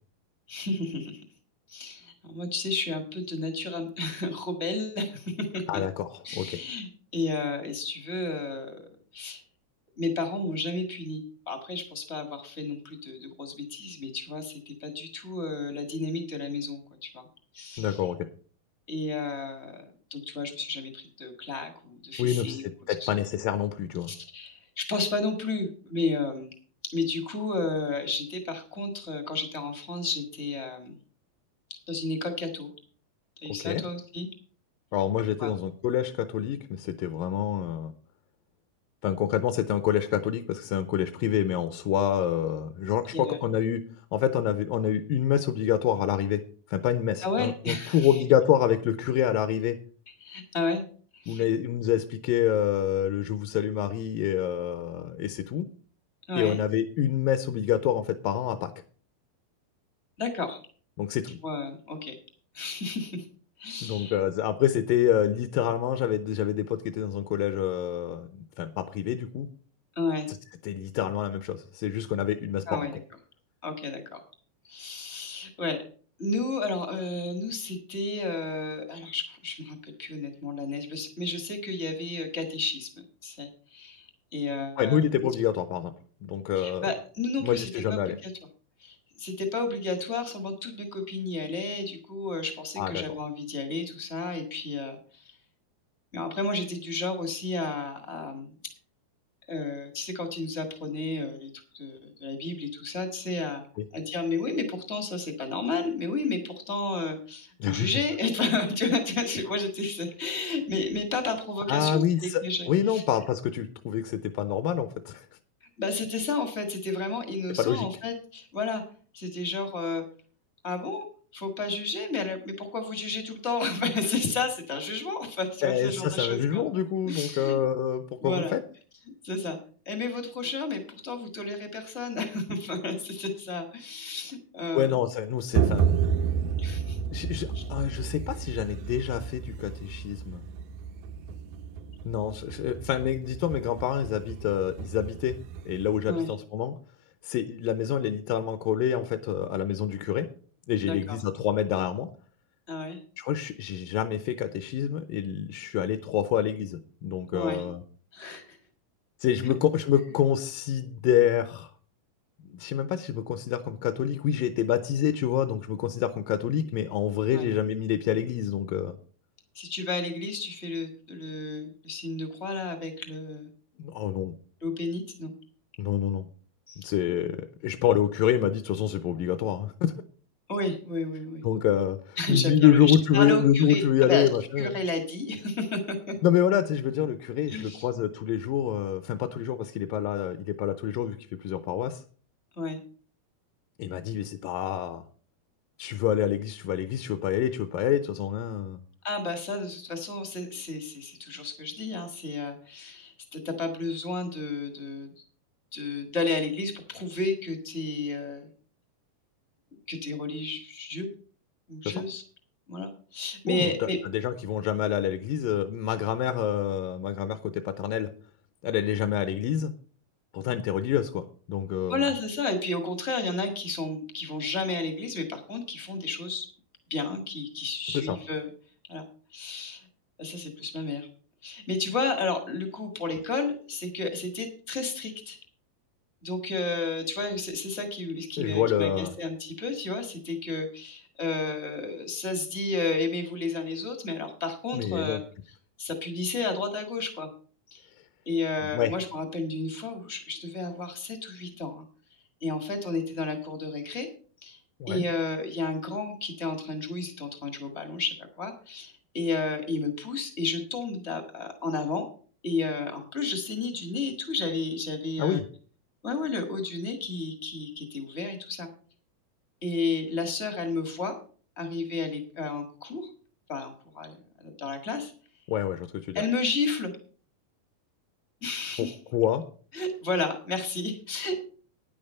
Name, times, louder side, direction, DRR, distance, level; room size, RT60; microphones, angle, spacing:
voice 1, 0.5-1.2 1.7-5.8 6.2-8.8 9.1-9.4 10.0-17.3 17.5-18.0 18.9-19.8 20.1-22.7 23.0-23.1 24.1-26.5 26.9-31.0 31.9-32.7 33.4-34.3 35.4-35.5 43.1-43.4 47.2-48.2 50.2-50.8 51.1-51.4 56.3-56.6 60.2-60.6 61.4-62.2 62.5-63.2 63.6-64.2 69.9-70.3 72.7-73.0 73.6-74.2 74.7-75.8 76.2-82.9 83.2-84.1 84.3-85.0 86.5-88.3 88.8-95.2 96.1-98.5 99.5-103.6 103.9-113.0 115.8-118.8 119.1-120.0 120.6-121.0 121.3-126.6 127.0-127.6 128.2-128.5 129.2-129.6 129.8-135.0 136.6-137.0 137.5-137.6 146.1-146.3 150.8-151.2 152.7-153.0 157.3-157.6 158.1-158.6 159.4-159.5 167.3-167.5 169.5-173.5 174.6-175.3 176.7-176.9 180.5-181.4 182.2-183.8 184.1-184.3 184.6-186.1 187.5-187.9 192.6-192.8 199.0-205.1 205.7-208.5 209.9-211.1 211.7-212.2 212.7-214.0 221.9-226.5 226.9-228.5 228.9-229.0 229.3-229.8 230.2-231.1 231.4-235.4 236.2-245.2 245.8-247.3 247.7-247.9 248.3-251.8 252.4-254.1 254.4-254.6 254.9-262.1 262.4-265.4 266.0-268.7 269.6-271.2 271.6-273.1 273.5-274.1 274.4-275.1 276.1-276.9 278.4-279.0 279.7-281.4, left 3 dB, 60° left, 6 dB, 0.6 m, -32 dB
voice 2, 5.7-6.6 17.8-18.3 22.2-24.1 33.6-33.8 34.9-37.9 39.0-43.8 44.1-46.4 46.7-49.8 51.3-55.7 56.4-58.7 61.0-61.4 63.8-69.5 70.3-70.4 70.6-72.9 84.8-85.9 86.2-86.9 87.4-88.2 92.8-93.2 103.8-103.9 107.6-107.9 111.7-115.3 117.6-117.9 125.6-128.6 134.7-136.0 137.1-140.4 142.1-145.4 145.7-146.7 147.2-150.3 150.7-152.1 153.2-157.8 159.2-161.7 162.5-169.0 173.8-174.4 175.8-176.3 176.8-179.9 181.4-184.8 186.2-192.0 193.8-195.0 195.8-198.8 211.9-212.0 213.5-218.1 218.6-219.7 220.3-222.0 227.9-228.2 238.4-239.1 244.7-245.2 248.6-248.9 254.8-255.1 265.2-265.5 275.5-276.2 278.8-278.9 279.1-279.4, left 11 dB, 80° left, 10 dB, 2.3 m, -27 dB
sound 1, 135.5-146.1, right 7 dB, 85° right, 2.6 m, -31 dB
9.9 x 8.8 x 5.5 m, 0.41 s
omnidirectional pair, 4.2 m